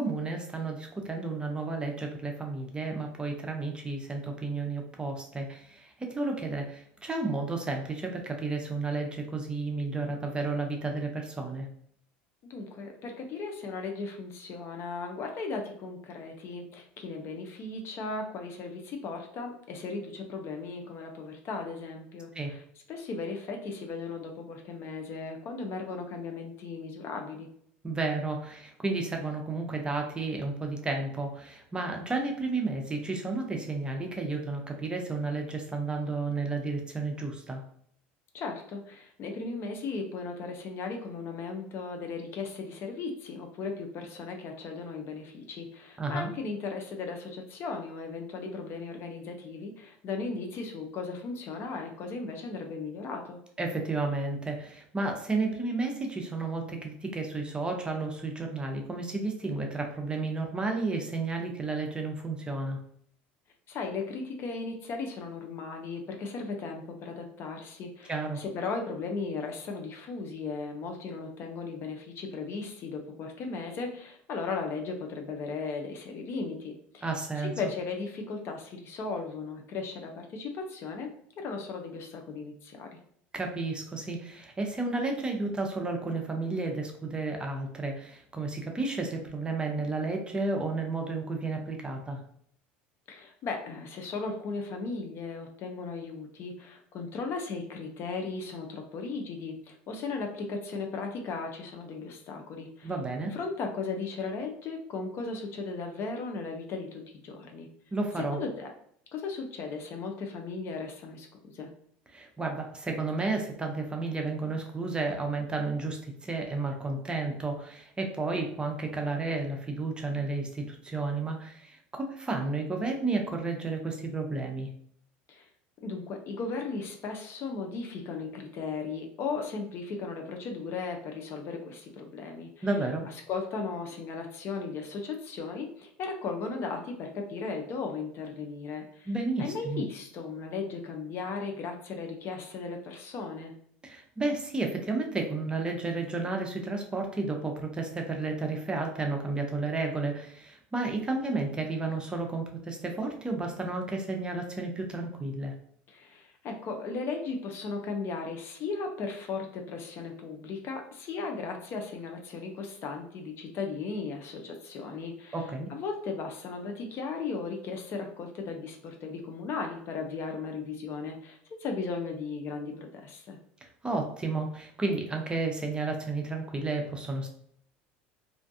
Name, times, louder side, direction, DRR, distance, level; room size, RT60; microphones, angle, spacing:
voice 1, 0.0-11.7 22.3-22.5 27.8-37.6 46.0-46.3 53.6-62.8 68.1-68.4 77.0-77.5 83.3-92.2 102.8-103.3 107.9-108.4 112.1-124.7 132.6-133.1 139.1-139.8 143.8-155.5 165.3-165.7 173.8-177.3, right 3 dB, 15° right, 2 dB, 0.5 m, -32 dB
voice 2, 12.4-22.6 22.9-27.5 38.3-53.4 63.7-77.1 77.4-81.1 81.4-83.0 93.1-102.9 103.2-107.7 108.2-108.7 109.1-111.7 125.3-125.5 125.8-132.7 133.1-139.1 139.4-143.5 155.9-165.4 165.7-173.4, left 4 dB, 50° left, 3 dB, 0.5 m, -36 dB
2.4 x 2.2 x 2.6 m, 0.65 s
supercardioid pair, 95°, 5 cm